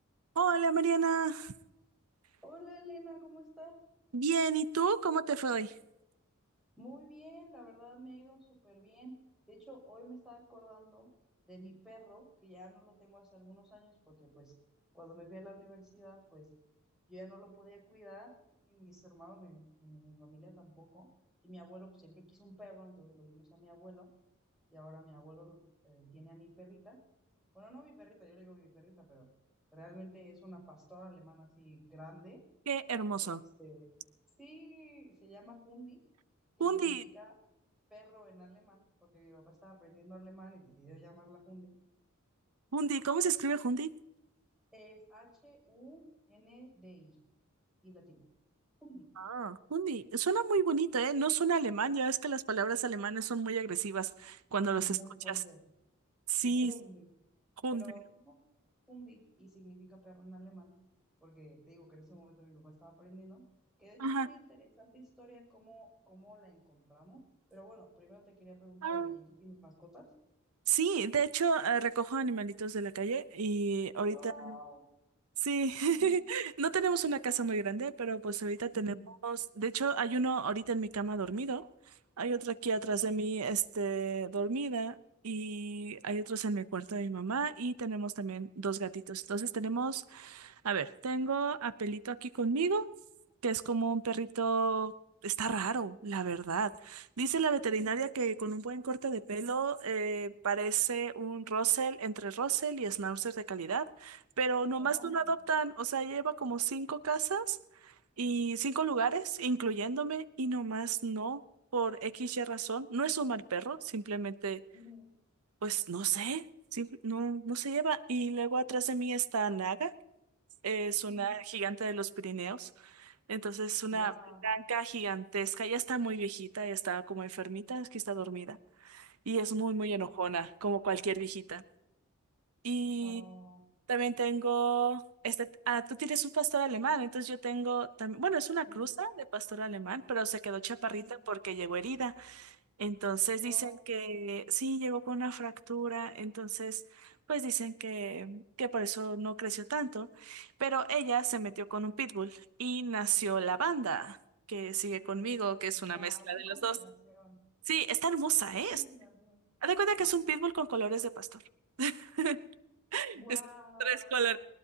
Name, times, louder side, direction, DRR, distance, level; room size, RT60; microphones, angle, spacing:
voice 1, 0.4-1.5 4.1-5.7 32.7-33.4 36.6-37.0 42.7-43.9 49.3-54.8 56.3-56.7 57.6-57.8 64.0-64.3 68.8-69.2 70.7-74.2 75.4-78.9 79.2-81.6 82.2-85.0 85.2-92.9 93.4-94.9 95.2-107.6 107.8-107.9 108.2-111.4 111.7-114.6 115.6-116.4 116.7-119.9 120.6-124.1 124.4-128.6 128.8-131.6 132.6-133.2 133.9-154.2 154.5-156.8 157.7-158.8 159.6-161.4 161.8-162.4 162.9-163.4 163.8-164.4, right 5 dB, 85° right, 15 dB, 0.7 m, -32 dB
voice 2, 2.4-3.8 6.8-9.2 9.4-11.1 11.4-14.5 14.9-16.5 17.1-21.1 21.4-24.1 24.7-27.0 27.5-29.3 29.7-32.4 33.2-33.9 34.4-36.0 36.6-37.3 37.9-41.8 44.7-47.2 47.8-48.2 48.8-49.1 54.8-55.6 56.4-57.1 57.7-58.4 58.9-60.8 61.2-63.5 63.8-70.1 74.1-74.8 75.9-76.2 78.7-79.0 83.0-83.1 104.8-105.3 114.7-115.1 121.0-121.3 123.9-124.5 133.0-133.6 138.6-138.9 140.9-141.1 143.4-144.0 155.7-157.4 158.5-159.4 160.0-160.1 163.1-164.4, equal, ahead, -1 dB, 6.5 m, -52 dB
21.0 x 20.5 x 2.8 m, 0.91 s
head